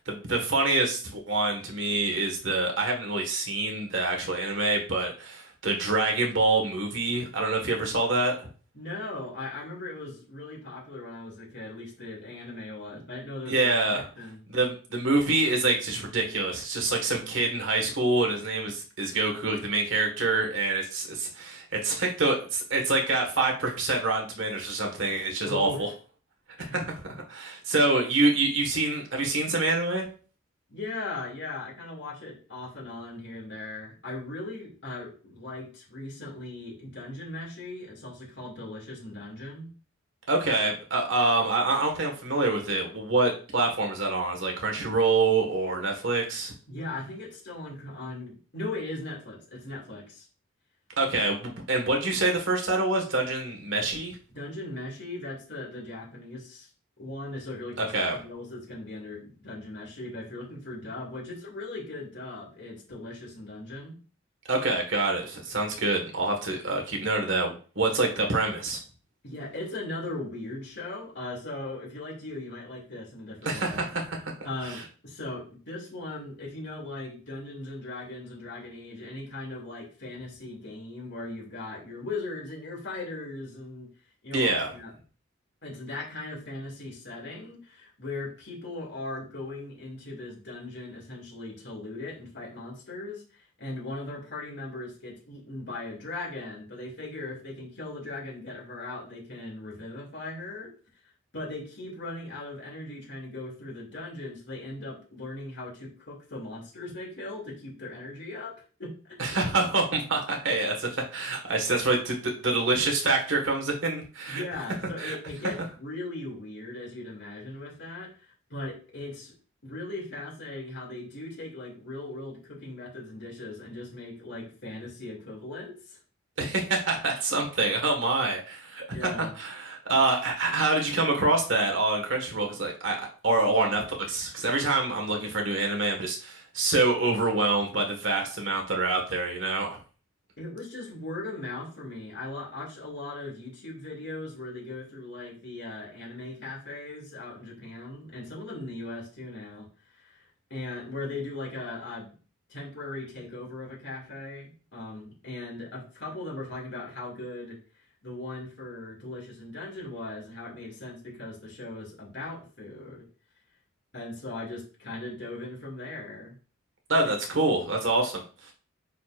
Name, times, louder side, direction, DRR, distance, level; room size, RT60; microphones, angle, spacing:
voice 1, 0.0-8.5 13.5-14.1 14.5-25.9 26.6-26.9 27.3-30.1 40.3-46.5 51.0-54.1 57.8-58.1 64.5-68.8 73.4-74.3 74.6-74.8 84.3-84.7 109.2-114.4 115.0-115.2 115.4-115.5 126.4-133.0 133.2-139.8 166.9-168.5, right 2 dB, 75° right, 2 dB, 1.6 m, -26 dB
voice 2, 8.7-14.4 25.4-25.8 26.6-26.8 30.7-39.7 46.7-50.3 54.3-56.7 57.0-64.0 69.2-73.9 74.4-83.9 84.2-84.9 85.6-100.7 101.3-108.9 114.3-119.3 119.6-126.0 128.9-129.3 140.4-150.2 150.5-152.2 152.5-157.6 158.0-163.0 163.9-166.4, left 2 dB, 60° left, -2 dB, 2.7 m, -39 dB
9.3 x 4.2 x 2.5 m, 0.38 s
head